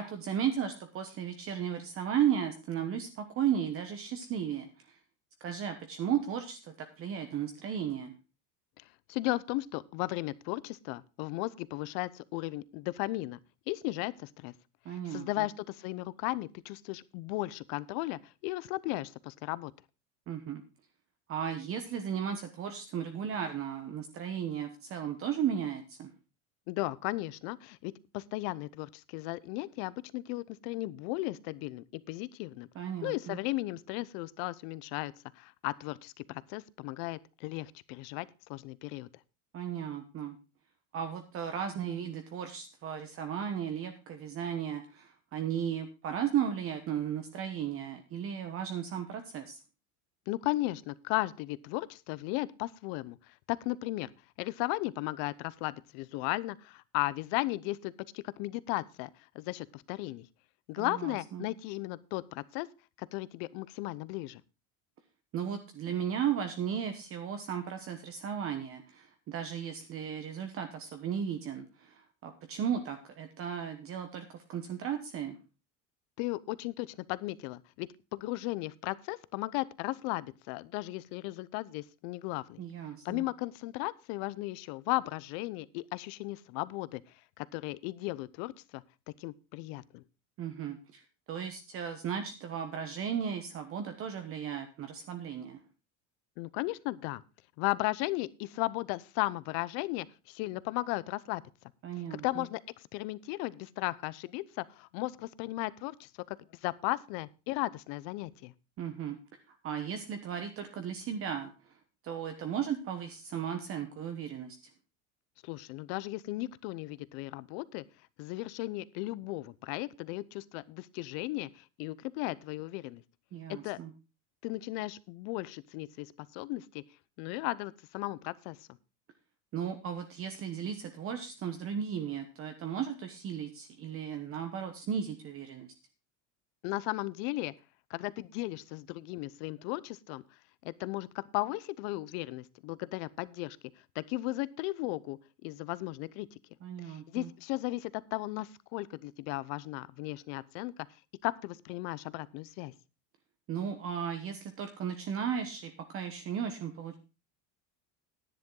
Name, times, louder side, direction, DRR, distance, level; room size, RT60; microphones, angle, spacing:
voice 1, 0.0-5.0 5.4-8.2 14.8-15.5 20.3-20.6 21.3-26.1 32.7-33.4 39.5-40.4 40.9-49.6 60.8-61.5 65.3-75.4 82.6-83.2 90.4-91.0 91.3-95.6 101.8-102.4 108.8-109.2 109.6-111.5 112.0-114.6 123.3-123.9 129.5-135.7 146.6-147.3 153.5-157.0, right 8 dB, 35° right, 6 dB, 1.1 m, -35 dB
voice 2, 9.1-13.4 13.7-14.5 14.9-19.7 26.7-32.7 33.0-39.1 50.3-54.1 54.4-59.1 59.3-60.3 60.7-62.7 63.0-64.4 76.2-82.6 83.0-87.0 87.4-88.8 89.2-90.0 96.4-97.2 97.6-101.4 102.2-106.4 106.6-108.5 115.4-117.8 118.2-123.0 123.5-123.8 124.4-126.8 127.2-128.6 136.6-137.5 137.9-140.2 140.6-143.6 143.9-146.4 146.8-150.7 151.2-152.7, left 19 dB, 70° left, 19 dB, 0.7 m, -36 dB
10.5 x 10.0 x 3.8 m, 0.30 s
cardioid pair, 150°, 37 cm